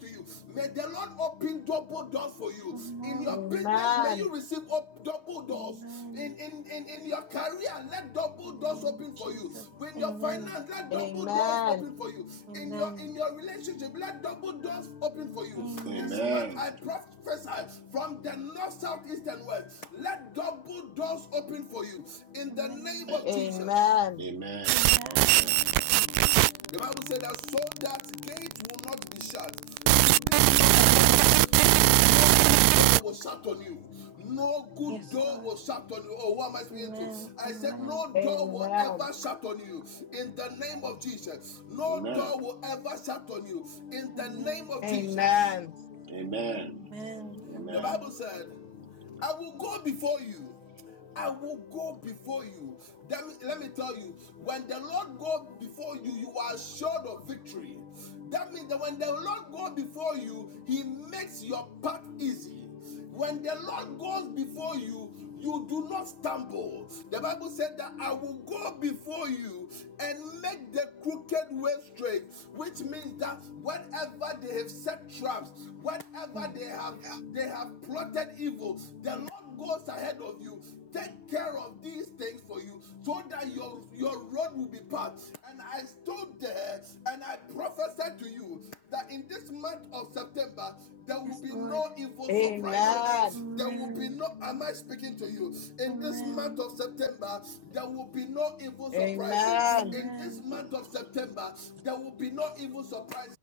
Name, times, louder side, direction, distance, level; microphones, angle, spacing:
voice 1, 1.0-2.3 3.3-3.6 4.0-4.3 4.7-4.8 5.5-5.6 6.2-6.3 7.3-7.7 8.2-8.3 8.6-8.7 10.0-10.4 10.7-11.0 11.3-11.5 12.8-12.9 13.2-13.3 14.7-14.8 16.3-17.0 17.3-17.6 17.9-18.1 18.6-19.0 19.5-19.6 20.0-20.5 21.0-21.2 21.8-21.9 22.3-23.4 26.8-28.0 30.6-31.3 32.1-32.3 32.8-32.9 33.3-33.4 34.4-35.3 35.7-35.8 36.2-36.5 37.4-37.5 37.9-38.5 38.8-39.5 40.1-40.9 41.8-43.2 43.9-44.6 47.8-48.3 49.2-49.3 49.6-49.8 50.0-50.2 51.2-51.3 51.8-51.9 52.3-52.4 53.5-53.9 54.5-55.4 56.4-56.5 56.8-57.0 58.8-59.7 60.0-60.1 60.7-60.8 61.1-61.2 61.5-61.9 62.2-62.3 63.2-64.2 64.6-64.8 65.5-66.6 67.2-67.7 68.0-68.2 68.6-68.7 69.1-69.4 70.0-70.1 70.4-70.8 71.3-71.8 72.0-72.2 73.2-73.3 73.7-74.6 75.2-75.4 75.9-76.0 76.8-76.9 77.4-77.6 78.0-78.5 79.1-79.2 79.7-80.1 81.0-81.1 81.3-81.5 82.2-82.3 83.1-83.4 84.0-84.5 84.9-85.1 86.5-86.7 87.6-88.1 91.1-91.2 91.7-91.9 92.6-92.7 93.6-93.7 94.4-94.7 95.8-96.1 96.4-96.7 97.2-97.4 98.4-98.5 99.2-99.3 100.5-100.6 101.2-101.5 101.9-102.5, left 5 dB, 50° left, 1.7 m, -33 dB
voice 2, 2.7-3.4 5.5-6.4 8.4-9.7 10.0-10.6 12.5-13.1 15.6-16.4 22.5-23.2 24.7-25.6 34.9-35.5 36.7-38.0 44.1-44.7 46.8-48.1 76.3-76.6 77.0-77.2 91.3-91.8 93.3-94.2 95.9-96.6 99.7-100.5, right 3 dB, 40° right, 8.9 m, -41 dB
voice 3, 3.4-4.2 10.9-11.8 23.2-24.2 38.1-39.0 44.8-45.7 92.3-93.3 98.9-99.9, left 11 dB, 80° left, 1.8 m, -27 dB
voice 4, 15.8-16.8 23.1-23.6 24.2-25.8 39.2-39.6 39.9-40.0 40.4-41.0 41.8-42.4 46.1-46.9 47.4-48.0 50.6-50.7 55.5-55.6 100.4-101.1, right 4 dB, 25° right, 1.7 m, -37 dB
sound 1, 24.7-33.0, right 18 dB, 85° right, 3.1 m, -21 dB
omnidirectional pair, 4.9 m